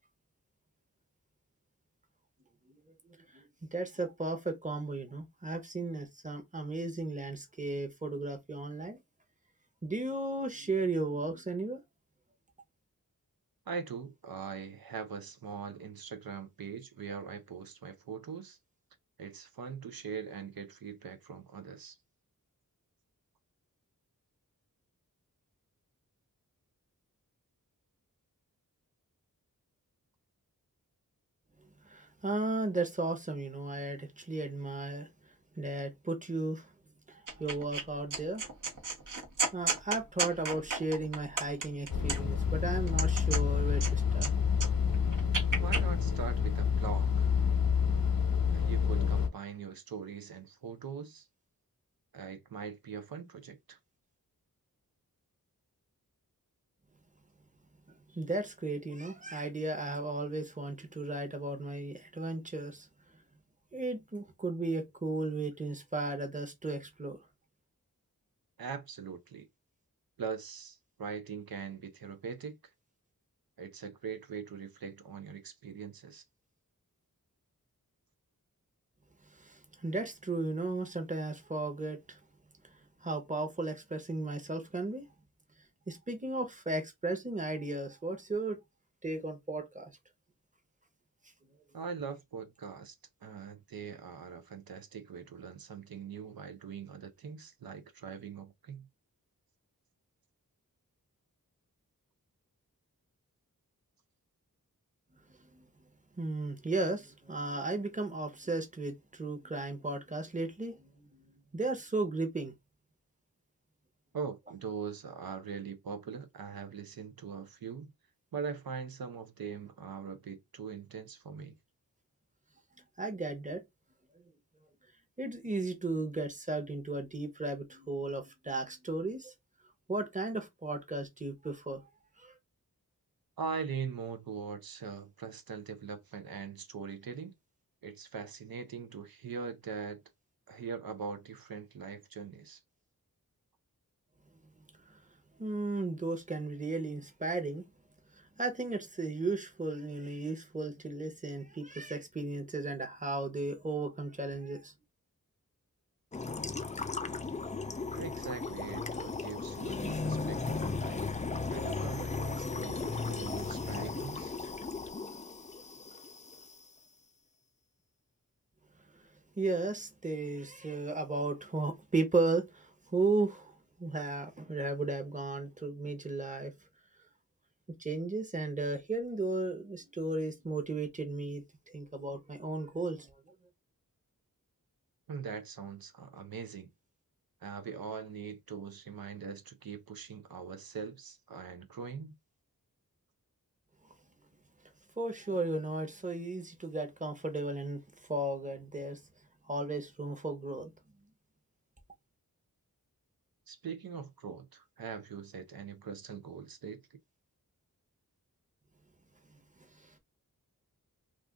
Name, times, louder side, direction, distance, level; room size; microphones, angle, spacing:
voice 1, 3.1-9.0 9.8-11.8 31.8-35.1 35.6-36.7 37.1-38.4 39.5-44.3 57.9-62.9 63.7-67.2 79.3-82.2 83.0-85.1 85.9-88.6 89.0-89.9 105.4-105.6 106.2-112.5 123.0-123.6 125.2-129.3 129.9-131.8 132.2-132.3 144.9-145.0 145.4-147.7 148.2-154.7 168.9-169.0 169.4-176.5 177.8-181.4 181.7-183.1 195.0-197.8 198.1-199.0 199.5-200.7 209.8-210.0, right 2 dB, 20° right, 0.8 m, -35 dB
voice 2, 13.7-18.6 19.2-22.0 45.6-47.3 48.5-51.3 52.1-53.8 68.6-69.5 70.2-72.6 73.6-76.2 91.7-98.9 114.1-117.9 118.3-121.5 133.4-137.3 137.8-140.0 140.5-142.6 158.0-161.1 161.5-164.3 185.1-186.7 187.4-192.2 203.5-206.8, right 6 dB, 80° right, 0.5 m, -42 dB
sound 1, 37.3-37.8 38.1-42.4 42.9-44.3 44.6-45.8, right 4 dB, 60° right, 0.9 m, -33 dB
sound 2, 41.9-49.3, left 7 dB, 75° left, 0.8 m, -28 dB
sound 3, 156.1-166.5, left 4 dB, 20° left, 0.4 m, -36 dB
2.4 x 2.4 x 3.5 m
wide cardioid pair, 60°, 35 cm